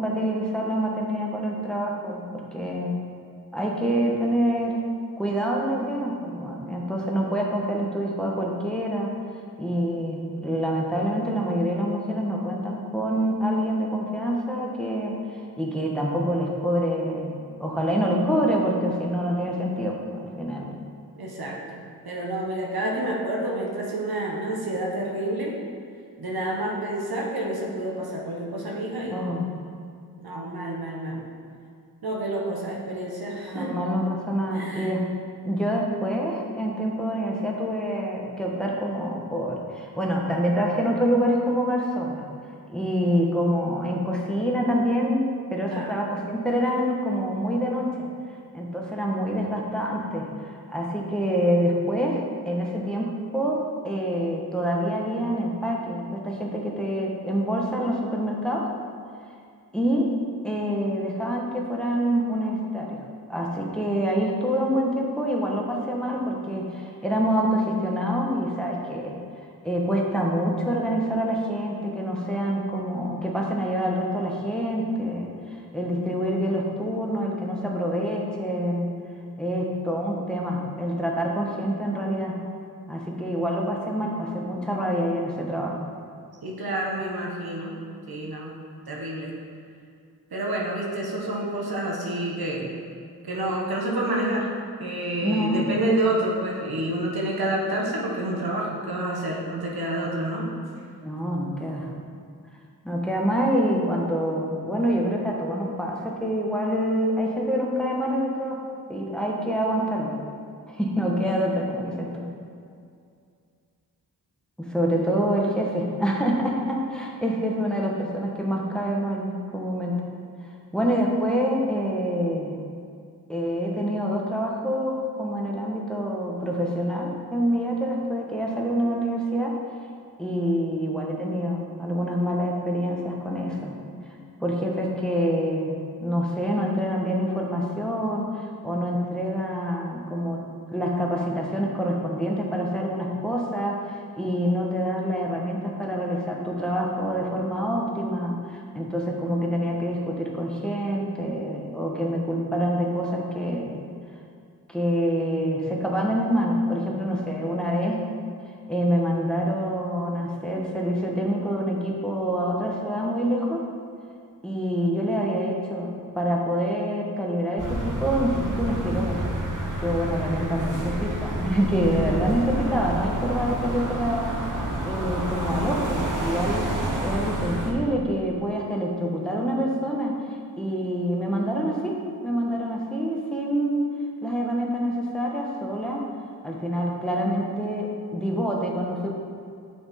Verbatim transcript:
materializar la maternidad con el trabajo, porque hay que tener cuidado en el tiempo. Entonces no puedes confiar en tu hijo a cualquiera, y lamentablemente la mayoría de las mujeres no cuentan con alguien de confianza que, y que tampoco les cobre, ojalá y no les cobre, porque si no, no tiene sentido al final. Exacto, pero no, mira, cada día me acuerdo que está haciendo una, una ansiedad terrible de nada más pensar que algo se puede pasar cualquier cosa a mi hija y oh. No, mal, mal, mal. No, qué loco esa experiencia. No, no pasa nada. Y yo después, en tiempo de universidad, tuve que optar como por... Bueno, también trabajé en otros lugares como garzona y como en cocina también, pero esos trabajos siempre eran como muy de noche, entonces eran muy desgastantes. Así que después, en ese tiempo, eh, todavía había empaques, esta gente que te embolsa en los supermercados y eh, dejaban que fueran universitarios. Así que ahí estuve un buen tiempo, igual lo pasé mal porque éramos autogestionados y sabes que eh, cuesta mucho organizar a la gente, que no sean como, que pasen a llevar al resto de la gente, el distribuir bien los turnos, el que no se aproveche, es todo un tema, el tratar con gente en realidad. Así que igual lo pasé mal, pasé mucha rabia ahí en ese trabajo. Sí, claro, me imagino, sí, no, terrible. Pero bueno, viste, eso son cosas así que, que, no, que no se pueden manejar, que no. Dependen de otro, pues, y uno tiene que adaptarse porque es un trabajo, ¿qué vas a hacer? No te queda de otro, ¿no? No, no queda. No queda mal y cuando, bueno, yo creo que a todos nos pasa que igual hay gente que nos cae mal en el trabajo y hay que aguantarlo, y no queda de otra, como dices tú. Sobre todo el jefe. El jefe es una de las personas que más cae mal comúnmente. Bueno, y después eh, eh, he tenido dos trabajos como en el ámbito profesional en mi área después de que ya salí de la universidad, y igual he tenido algunas malas experiencias con eso, por jefes que, no sé, no entregan bien información o no entregan como las capacitaciones correspondientes para hacer algunas cosas y no te dan las herramientas para realizar tu trabajo de forma óptima. Entonces como que tenía que discutir con gente o que me culparan de cosas que, que se escapaban de mis manos. Por ejemplo, no sé, una vez eh, me mandaron a hacer servicio técnico de un equipo a otra ciudad muy lejos y yo le había dicho, para poder calibrar ese equipo necesito unos kilómetros. Que bueno, la neta necesita, que de verdad necesitaba, no hay forma de que otra eh, como al otro. Igual es sensible que puede hasta electrocutar a una persona, y me mandaron así, me mandaron así, sin las herramientas necesarias, sola. Al final claramente di bote cuando fui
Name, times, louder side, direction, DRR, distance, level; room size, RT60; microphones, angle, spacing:
voice 1, 0.0-2.9 3.5-4.8 5.2-9.1 9.6-15.1 15.6-20.7 29.1-29.5 33.5-35.0 35.4-42.3 42.7-48.1 48.5-58.7 59.7-60.1 60.4-63.0 63.3-69.1 69.6-75.3 75.7-78.9 79.4-82.4 82.9-85.9 95.2-95.7 101.0-101.9 102.8-108.6 108.9-110.2 110.7-112.2 114.6-119.9 120.7-122.5 123.3-129.5 130.2-133.7 134.4-135.7 136.0-140.4 140.7-153.8 154.7-158.0 158.7-163.6 164.4-165.9 166.1-169.3 169.8-174.4 174.8-176.7 177.0-180.1 180.6-181.9 182.2-183.9 184.2-186.0 186.4-189.1, equal, ahead, -2 dB, 1.2 m, -26 dB
voice 2, 21.2-25.5 26.2-29.2 30.2-31.2 32.0-33.7 34.5-34.9 45.7-45.9 86.4-87.7 88.1-88.5 88.9-89.3 90.3-92.7 93.2-94.5 94.8-100.5, right 1 dB, 70° right, -2 dB, 1.3 m, -28 dB
sound 1, 167.6-177.7, right 1 dB, 55° right, 1.3 m, -29 dB
6.1 x 6.0 x 4.3 m, 2.3 s
cardioid pair, 60°, 38 cm